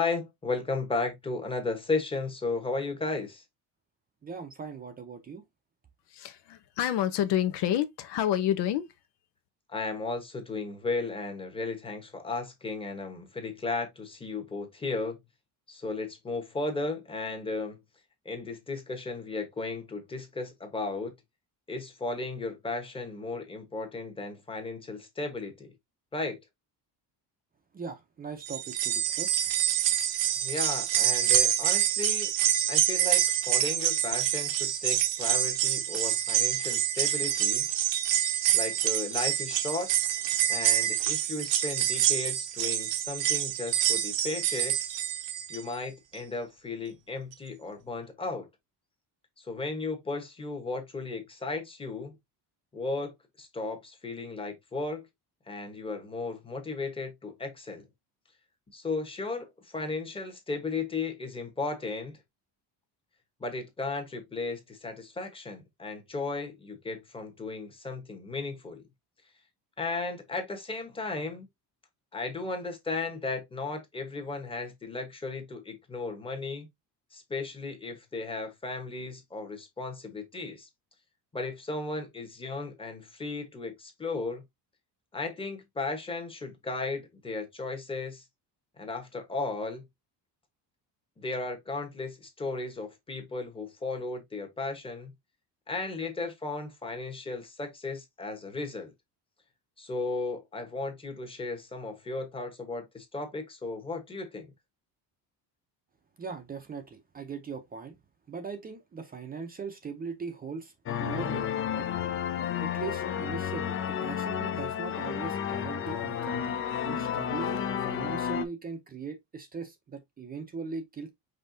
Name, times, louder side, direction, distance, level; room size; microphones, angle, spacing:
voice 1, 0.0-3.4 9.7-15.2 15.7-17.8 18.2-21.1 21.7-25.7 26.1-26.4 30.4-32.3 32.7-37.7 38.5-39.9 40.5-44.7 45.5-48.5 49.4-52.1 52.7-55.1 55.5-57.8 58.7-62.2 63.4-68.8 69.8-71.5 72.1-76.7 77.1-80.7 81.3-84.4 85.1-88.2 88.8-89.8 91.2-95.1 95.7-98.9 99.8-104.5, left 3 dB, 15° left, 1.2 m, -35 dB
voice 2, 4.2-5.4 27.7-29.6 106.2-107.9 108.3-110.7 111.0-111.5 111.8-111.9 112.6-116.4 116.8-121.1, right 5 dB, 20° right, 0.6 m, -40 dB
voice 3, 6.1-8.9, left 11 dB, 75° left, 0.9 m, -28 dB
sound 1, 28.4-45.7 46.1-46.2 47.3-47.4, right 11 dB, 85° right, 1.0 m, -27 dB
sound 2, 110.9-118.5, left 8 dB, 35° left, 0.5 m, -31 dB
5.5 x 3.5 x 2.7 m
cardioid pair, 175°, 41 cm